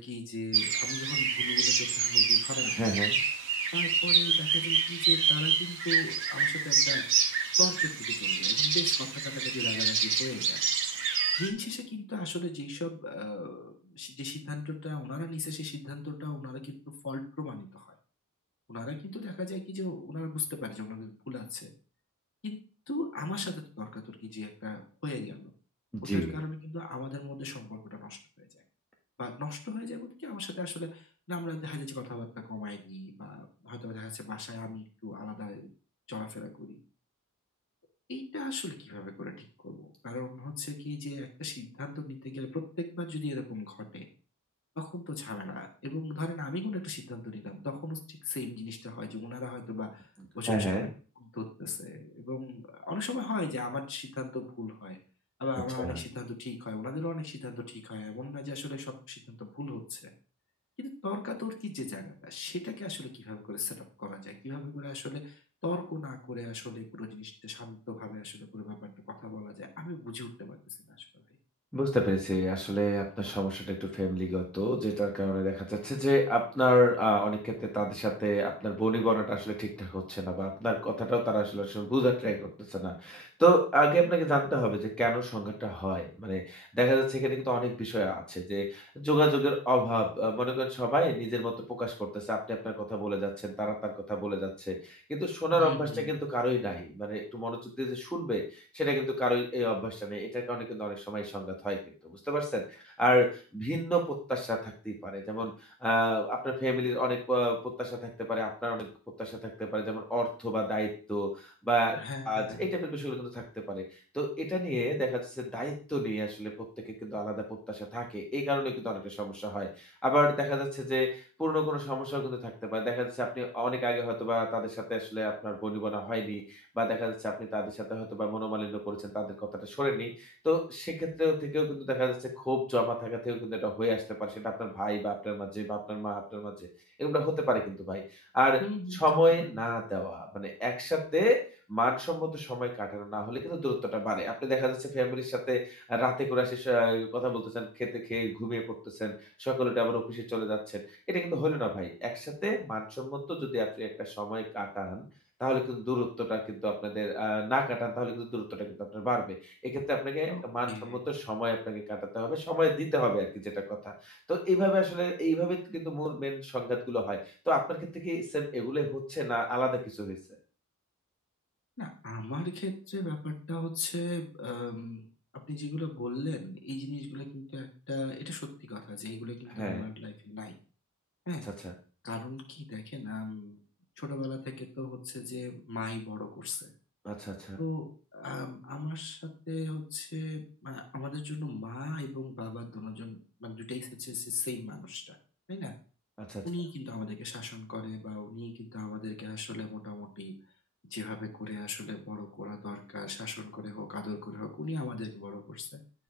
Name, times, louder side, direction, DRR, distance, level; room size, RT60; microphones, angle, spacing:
voice 1, 0.0-2.9 3.7-7.1 7.6-10.6 11.4-16.8 17.0-17.9 18.7-21.7 22.4-22.6 22.9-25.5 26.0-28.6 29.2-35.7 36.1-36.8 38.1-44.1 44.7-50.9 51.2-55.0 55.4-60.1 60.8-71.2 95.5-96.1 112.0-112.7 138.6-139.5 160.3-161.1 171.8-175.1 175.3-180.6 181.3-181.4 182.0-183.6 184.0-186.7 187.6-195.2 195.5-195.7 196.4-200.3 200.9-205.8, left 2 dB, 60° left, 2 dB, 1.5 m, -38 dB
sound 1, 0.5-11.5, right 6 dB, 55° right, 1.1 m, -27 dB
voice 2, 2.8-3.2 25.9-26.4 50.5-50.9 55.8-56.0 71.7-101.8 102.0-105.5 105.8-108.9 109.2-111.3 111.6-112.0 112.3-113.8 114.1-116.5 117.0-136.7 137.0-138.0 138.3-138.6 139.0-141.4 141.7-149.1 149.4-150.8 151.1-155.0 155.4-167.2 167.5-170.2 179.6-179.8 187.0-187.6 196.2-196.4, equal, 5° left, -1 dB, 1.4 m, -30 dB
9.7 x 4.5 x 4.5 m, 0.36 s
head